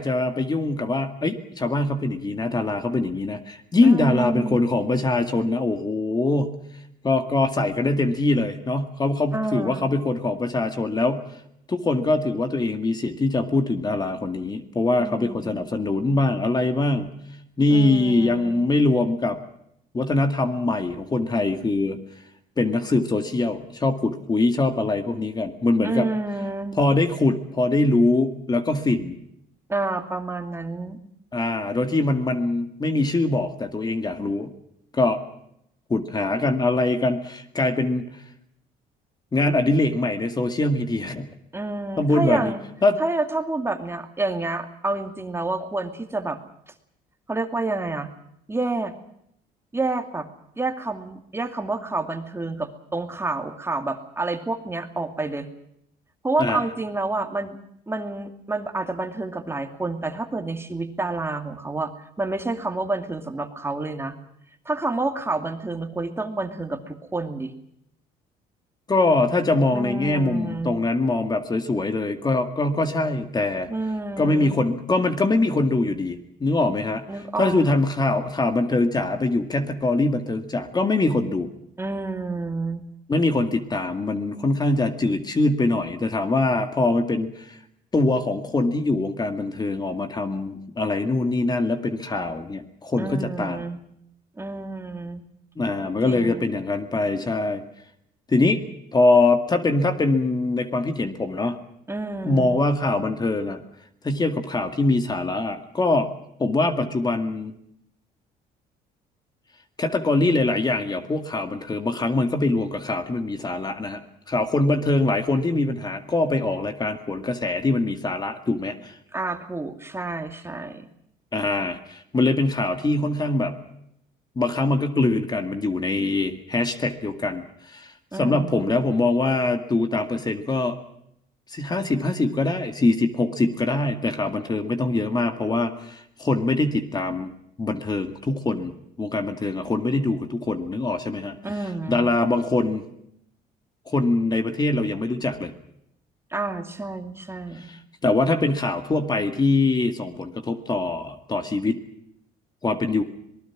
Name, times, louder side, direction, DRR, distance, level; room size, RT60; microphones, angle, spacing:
voice 1, 0.0-6.5 7.0-11.2 11.7-17.1 17.6-19.4 19.9-22.0 22.6-26.1 26.8-29.2 31.3-34.5 34.9-35.2 35.9-38.2 39.3-41.3 42.0-42.5 42.8-43.0 56.4-56.7 68.9-73.7 74.2-77.0 77.4-81.5 83.1-87.6 87.9-93.6 95.6-97.6 98.3-98.6 98.9-101.6 102.2-103.6 104.0-106.1 106.4-107.5 109.8-119.0 121.3-123.5 124.4-130.8 131.5-137.3 137.6-141.4 141.9-142.8 143.9-145.5 147.5-151.8 152.6-153.0, left 2 dB, 25° left, 7 dB, 2.2 m, -23 dB
voice 2, 3.8-4.6 9.3-9.9 15.0-15.6 17.7-18.7 25.8-26.8 29.7-31.0 41.5-42.6 43.0-46.4 47.3-48.1 48.5-48.9 49.7-50.3 50.6-55.5 56.2-57.6 57.9-64.2 64.7-67.5 69.7-70.8 73.7-74.6 77.1-77.8 81.8-82.8 93.0-93.8 94.4-95.2 95.8-96.5 101.9-102.6 119.1-120.9 128.1-128.8 141.4-142.1 146.3-147.7, right 2 dB, 15° right, 6 dB, 2.4 m, -29 dB
26.0 x 20.0 x 6.1 m, 0.75 s
cardioid pair, 110°, 17 cm